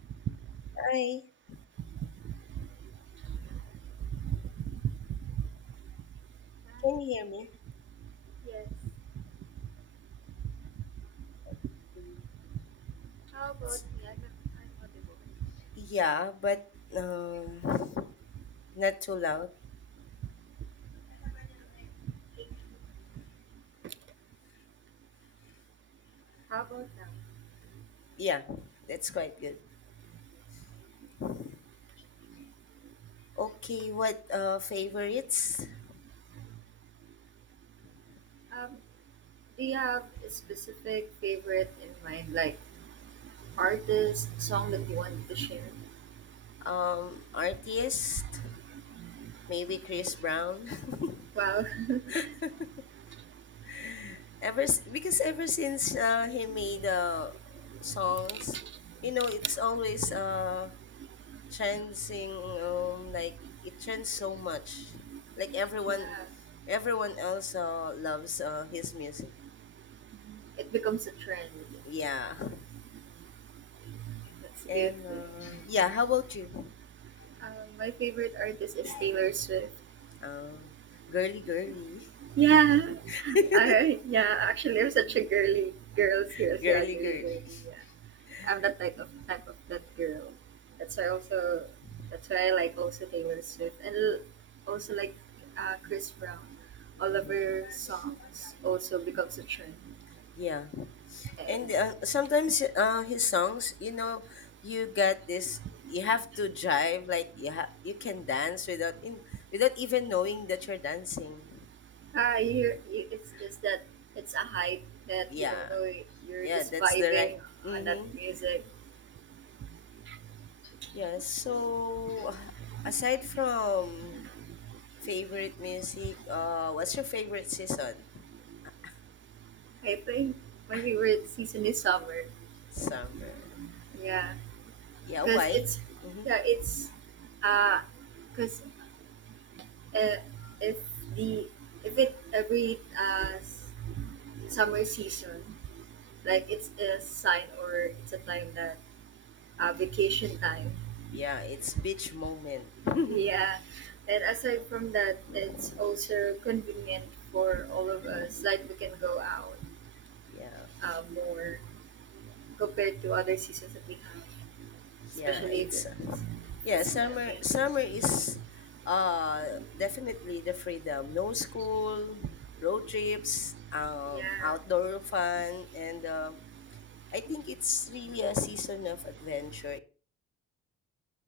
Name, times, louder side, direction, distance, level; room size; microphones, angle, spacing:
voice 1, 0.8-1.2 1.5-1.6 6.8-7.5 12.0-12.1 13.7-13.8 15.8-16.6 16.9-18.0 18.7-19.5 21.3-21.5 21.7-21.9 28.2-28.6 28.9-29.6 31.2-31.5 33.4-35.7 46.6-48.5 49.5-51.3 52.1-52.5 53.6-57.3 57.8-58.6 59.0-60.7 61.5-63.3 63.8-65.0 65.4-66.1 66.7-69.3 71.8-72.6 74.7-76.7 78.8-79.1 80.2-80.7 81.1-82.1 83.1-83.7 86.3-87.7 88.3-88.5 91.0-91.1 97.1-98.5 100.4-105.6 105.9-111.6 113.3-113.5 115.3-115.8 116.4-117.3 117.6-118.1 120.6-122.5 122.8-124.3 125.0-128.0 128.8-128.9 130.7-130.9 132.7-133.4 135.1-135.7 136.0-136.3 151.1-153.3 154.3-154.4 155.3-156.1 158.0-158.3 160.3-160.7 165.2-166.2 166.6-168.4 168.9-172.3 172.6-176.4 177.1-179.8, left 6 dB, 40° left, 0.7 m, -32 dB
voice 2, 13.4-13.8 26.5-26.8 38.5-38.7 39.6-40.0 40.9-41.6 42.1-42.5 43.6-45.6 51.4-52.0 65.9-66.2 70.7-71.0 71.3-71.5 74.7-75.2 77.8-79.7 82.4-83.0 83.2-85.7 86.0-87.4 88.5-88.9 89.3-89.4 89.7-90.2 91.0-91.6 92.3-94.2 94.7-95.1 95.6-96.3 97.0-98.1 98.6-99.3 101.4-101.6 112.1-113.0 113.6-113.8 114.3-114.8 115.1-115.2 115.5-116.0 116.3-116.5 116.8-117.4 117.7-118.6 129.8-130.3 130.7-132.2 134.0-134.3 135.3-135.6 136.3-136.6 137.4-137.8 138.4-138.5 139.9-140.2 140.6-140.7 141.2-141.4 142.0-143.4 144.6-145.4 146.3-147.0 147.2-147.9 148.3-148.7 149.6-150.6 153.1-153.6 154.1-155.5 155.8-157.0 157.3-159.5 160.8-161.6 162.6-163.4 165.3-165.7 166.3-166.4 167.0-167.1 174.1-174.5, right 9 dB, 40° right, 0.4 m, -29 dB
9.8 x 6.0 x 2.9 m
cardioid pair, 90°, 30 cm